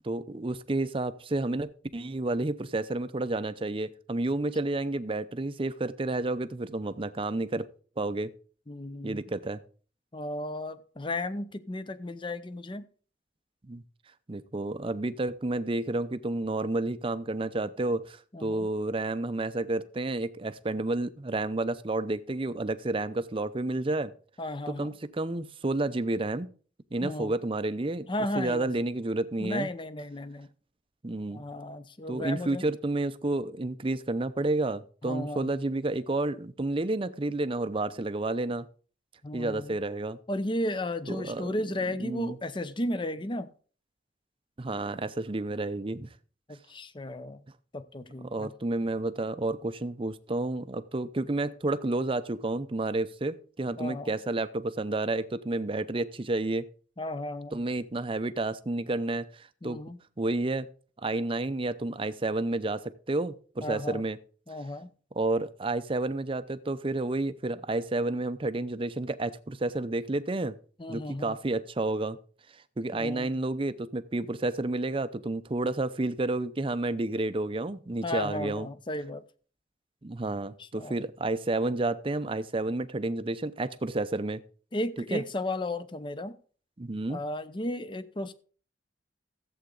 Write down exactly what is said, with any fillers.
तो उसके हिसाब से हमें ना पी वाले ही प्रोसेसर में थोड़ा जाना चाहिए। हम यू में चले जाएंगे, बैटरी सेव करते रह जाओगे तो फिर तुम अपना काम नहीं कर पाओगे। ये हम्म, दिक्कत है। और रैम कितने तक मिल जाएगी मुझे? देखो अभी तक मैं देख रहा हूँ कि तुम नॉर्मल ही काम करना चाहते हो। हम्म, तो रैम हम ऐसा करते हैं, एक एक्सपेंडेबल रैम वाला स्लॉट देखते हैं कि अलग से रैम का स्लॉट भी मिल जाए। हाँ हाँ तो हाँ। कम से कम सोलह जीबी रैम इनफ हम्म, होगा तुम्हारे लिए, हाँ उससे हाँ ज़्यादा इनफ। लेने की जरूरत नहीं है। नहीं नहीं नहीं नहीं नहीं। हम्म। हाँ सो तो इन रैम मुझे। फ्यूचर तुम्हें उसको इंक्रीज करना पड़ेगा। तो हाँ हम हाँ। सोलह जीबी का एक और तुम ले लेना, खरीद लेना और बाहर से लगवा लेना। ये ज़्यादा हाँ। सही रहेगा। और ये अ, तो जो अ, स्टोरेज रहेगी वो हम्म, एसएसडी में रहेगी ना? हाँ एस एस डी में रहेगी। अच्छा, तब तो ठीक है। और तुम्हें मैं बता और क्वेश्चन पूछता हूँ अब तो, क्योंकि मैं थोड़ा क्लोज आ चुका हूँ तुम्हारे उससे कि हाँ तुम्हें हाँ कैसा लैपटॉप पसंद आ रहा है। एक तो तुम्हें बैटरी अच्छी चाहिए, हाँ हाँ हाँ। तुम्हें इतना हैवी टास्क नहीं करना है। तो हम्म, वही है, आई नाइन या तुम आई सेवन में जा सकते हो हाँ हाँ प्रोसेसर में। हाँ हाँ। और आई सेवन में जाते हैं तो फिर वही, फिर आई सेवन में हम थर्टीन जनरेशन का एच प्रोसेसर देख लेते हैं, हम्म जो कि हम्म काफ़ी अच्छा होगा। क्योंकि आई हम्म, नाइन लोगे तो उसमें पी प्रोसेसर मिलेगा तो तुम थोड़ा सा फील करोगे कि हाँ मैं डिग्रेड हो गया हूँ, हाँ नीचे आ हाँ गया हूँ। हाँ सही बात। हाँ तो अच्छा, फिर आई सेवन जाते हैं हम, आई सेवन में थर्टीन जनरेशन एच प्रोसेसर में। एक ठीक है। एक सवाल और था मेरा। हम्म। आ, ये एक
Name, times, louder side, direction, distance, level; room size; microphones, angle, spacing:
voice 1, 0.0-7.7 8.0-8.3 9.0-9.6 13.7-13.8 14.3-24.1 24.7-26.5 26.9-28.1 28.4-29.7 31.0-31.4 32.1-38.7 39.3-40.2 41.1-41.5 42.0-42.4 44.6-46.1 48.2-56.6 57.5-59.8 60.2-60.7 61.0-64.2 65.1-70.5 70.9-72.2 72.8-78.7 80.0-84.4 85.1-85.2 86.8-87.2, right 2 dB, 30° right, 0.6 m, -30 dB
voice 2, 8.7-9.2 10.1-12.8 18.3-18.7 24.4-25.0 27.0-27.3 28.1-28.7 29.4-30.5 31.3-32.6 35.0-35.5 39.2-39.7 40.3-43.5 46.5-47.4 47.7-48.5 53.8-54.1 57.0-57.6 59.6-60.0 63.6-64.0 64.5-64.9 70.8-71.4 72.9-73.3 78.0-79.2 80.6-81.0 84.7-86.4 87.1-88.3, left 1 dB, 25° left, 0.7 m, -34 dB
14.5 x 8.0 x 3.9 m
head